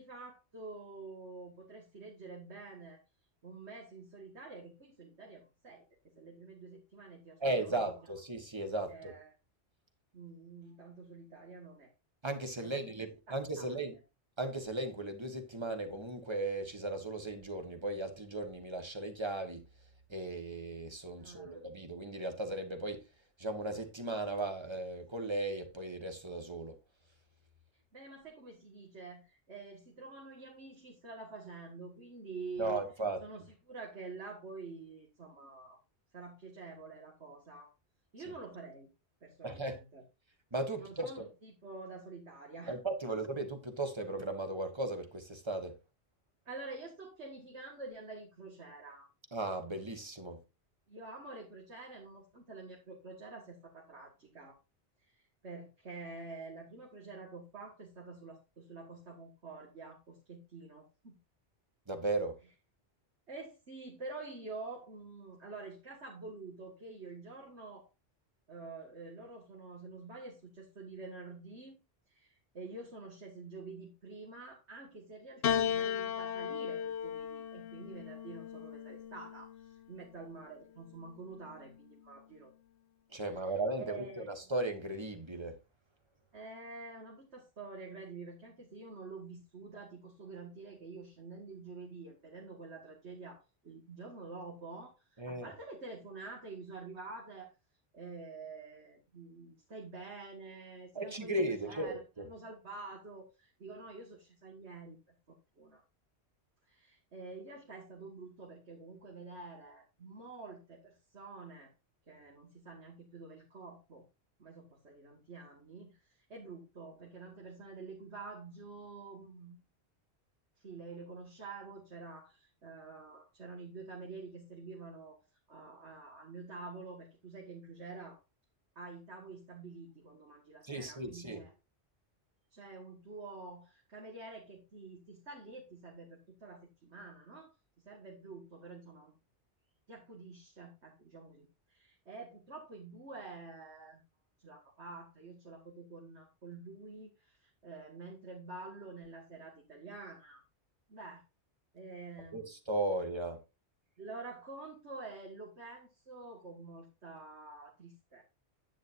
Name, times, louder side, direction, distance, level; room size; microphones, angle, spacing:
voice 1, 0.0-3.0 3.4-5.9 6.2-7.9 8.9-9.3 10.1-11.9 12.6-12.8 13.3-13.8 21.2-21.7 27.9-32.8 33.2-35.8 36.1-37.7 38.1-38.9 39.2-40.0 40.8-42.8 43.1-43.2 46.5-49.1 50.9-54.6 55.0-61.2 63.3-67.9 68.5-71.8 72.1-82.5 83.3-84.3 86.3-97.5 97.9-105.8 106.7-111.7 112.1-114.0 114.4-119.6 120.6-125.2 125.5-128.2 128.8-131.5 132.5-137.5 137.9-139.1 139.9-144.0 144.4-150.4 150.9-151.2 151.7-152.5 154.0-158.2, right 3 dB, 75° right, 2.2 m, -48 dB
voice 2, 7.4-9.1 12.2-14.0 14.4-19.6 20.1-23.0 23.4-26.8 32.6-33.2 38.2-38.3 39.4-39.8 40.5-41.3 42.7-45.7 49.3-50.4 61.9-62.4 83.1-85.5 95.2-95.5 100.9-102.3 130.6-131.5 152.3-153.4, right 2 dB, 25° right, 1.5 m, -36 dB
Piano, 75.4-79.9 80.9-81.7, left 9 dB, 60° left, 0.8 m, -36 dB
10.0 x 9.4 x 2.6 m
omnidirectional pair, 1.2 m